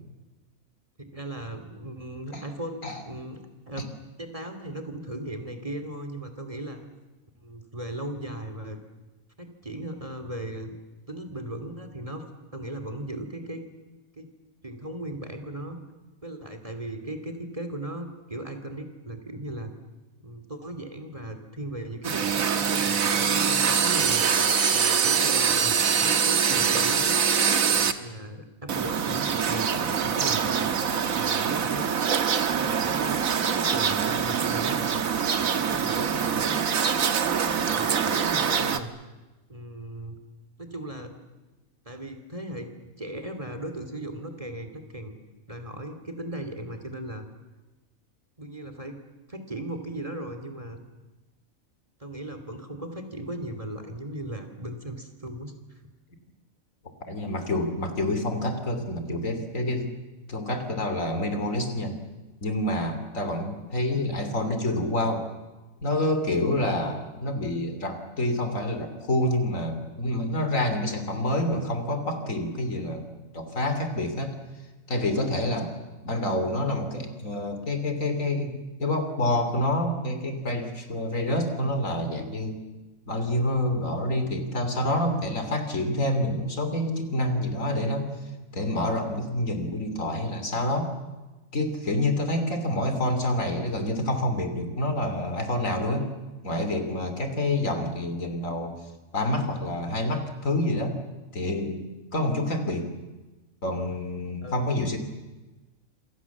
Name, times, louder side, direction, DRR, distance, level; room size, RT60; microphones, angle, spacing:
voice 1, 1.0-3.4 3.7-3.9 4.2-6.8 7.4-8.8 9.4-10.7 11.1-12.2 12.5-13.6 14.2-14.3 14.6-15.8 16.2-19.7 20.2-24.4 24.7-27.2 27.7-30.7 31.1-31.9 32.5-34.8 35.4-36.7 37.5-38.9 39.5-40.2 40.6-41.2 41.8-45.1 45.5-47.3 48.4-49.0 49.3-50.8 52.0-55.8 104.4-104.9, right 1 dB, 25° right, 7 dB, 2.8 m, -37 dB
sound 1, 22.0-27.9 28.7-38.8, right 7 dB, 75° right, 1.7 m, -24 dB
voice 2, 57.0-59.9 60.3-62.0 62.4-65.3 65.8-73.1 73.3-74.3 74.9-75.8 76.0-78.5 78.8-82.6 83.1-88.1 88.5-90.9 91.5-96.1 96.4-98.7 99.1-101.0 101.3-102.9 103.6-105.0, left 1 dB, 65° left, 8 dB, 3.5 m, -27 dB
27.5 x 26.5 x 7.3 m, 1.1 s
omnidirectional pair, 1.5 m